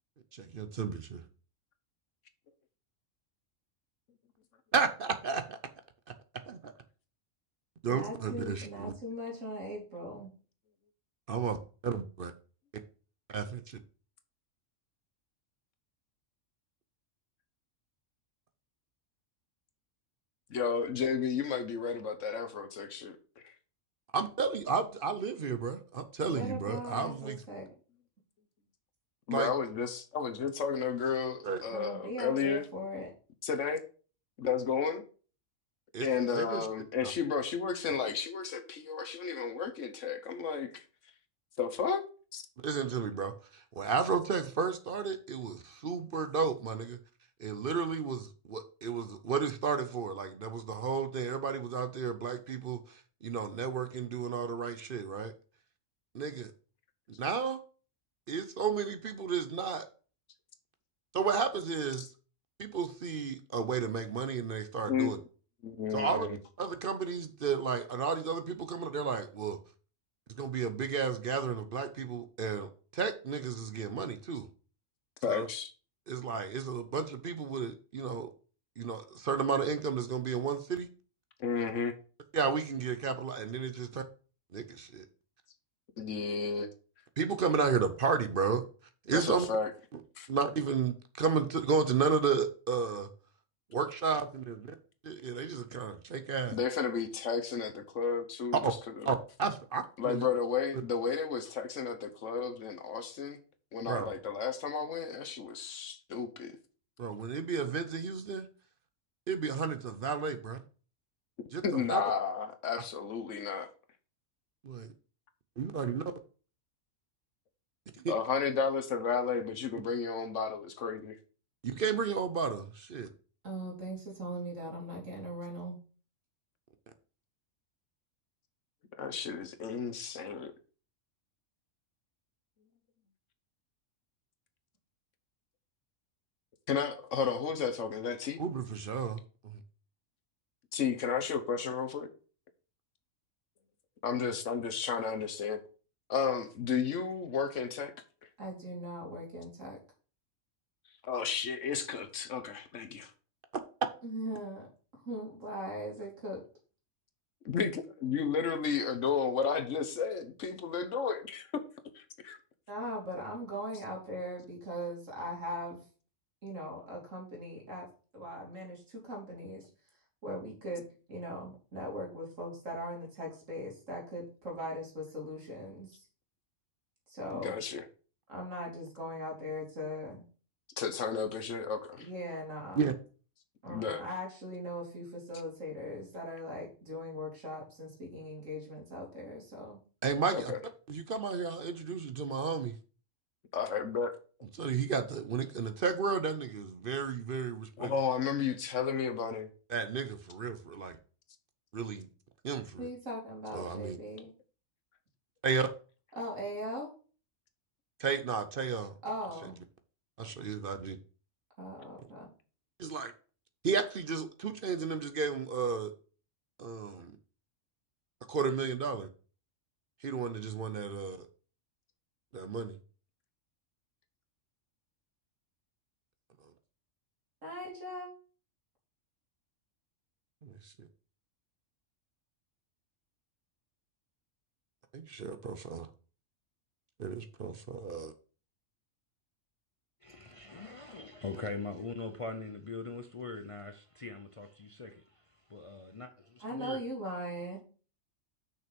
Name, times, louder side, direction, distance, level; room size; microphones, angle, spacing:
voice 1, 0.3-1.2 4.7-5.6 6.5-6.7 7.8-8.9 11.3-11.6 11.8-12.3 13.3-13.8 24.1-27.4 29.3-29.5 31.4-31.6 35.9-36.1 36.3-36.7 37.0-37.1 42.6-47.0 47.4-55.3 56.1-56.5 57.2-57.6 58.3-59.9 61.1-62.0 62.6-65.2 65.9-69.6 70.4-74.5 75.3-75.5 76.1-78.3 78.8-80.9 82.3-84.0 84.5-85.0 87.2-88.6 89.1-89.5 89.9-90.0 90.3-93.1 93.7-94.7 95.0-96.6 98.5-98.7 99.1-100.3 103.9-104.0 107.0-108.5 109.3-110.6 111.5-112.0 114.7-114.9 115.6-116.0 118.0-118.1 121.6-123.1 138.4-139.6 182.8-182.9 190.0-190.5 190.9-192.7 194.6-197.9 199.7-201.0 201.7-202.1 202.4-202.9 203.5-204.0 205.4-205.7 208.0-208.9 210.2-211.0 212.8-213.1 213.6-215.9 216.6-217.1 218.3-219.1 220.0-221.3 222.3-222.8 230.4-230.9 234.9-235.9 237.0-238.1, right 5 dB, 50° right, 0.8 m, -33 dB
voice 2, 7.8-10.3 26.3-27.7 31.7-33.1 123.4-125.8 148.4-149.8 154.0-154.7 154.9-156.4 162.7-165.9 166.4-167.8 168.1-169.7 170.2-176.0 177.1-177.6 178.3-180.2 182.0-182.9 183.6-189.8 202.8-204.3 206.2-206.9 209.0-209.6 210.2-210.3 211.6-212.3 227.4-228.1 246.4-247.6, equal, 80° right, 3.1 m, -40 dB
voice 3, 20.5-23.5 29.3-32.6 33.4-33.8 34.4-35.0 36.0-40.8 41.6-42.0 42.3-42.4 62.0-62.1 64.9-65.1 65.6-66.4 75.2-75.7 81.4-81.9 86.0-86.7 89.1-89.7 90.2-90.3 96.5-98.6 99.0-99.1 100.0-103.4 103.7-106.5 111.6-113.7 118.1-121.2 129.0-130.5 136.7-138.4 140.7-142.1 144.0-145.6 146.1-147.9 151.0-153.1 157.4-161.5 161.9-162.4 177.3-177.8 180.8-182.1 183.7-184.0 190.3-190.6 193.5-194.1 197.8-199.5, left 6 dB, 70° left, 1.3 m, -33 dB
voice 4, 240.0-245.0 245.5-246.1 246.5-246.8, left 3 dB, 35° left, 0.5 m, -41 dB
6.3 x 5.8 x 5.2 m
omnidirectional pair, 1.3 m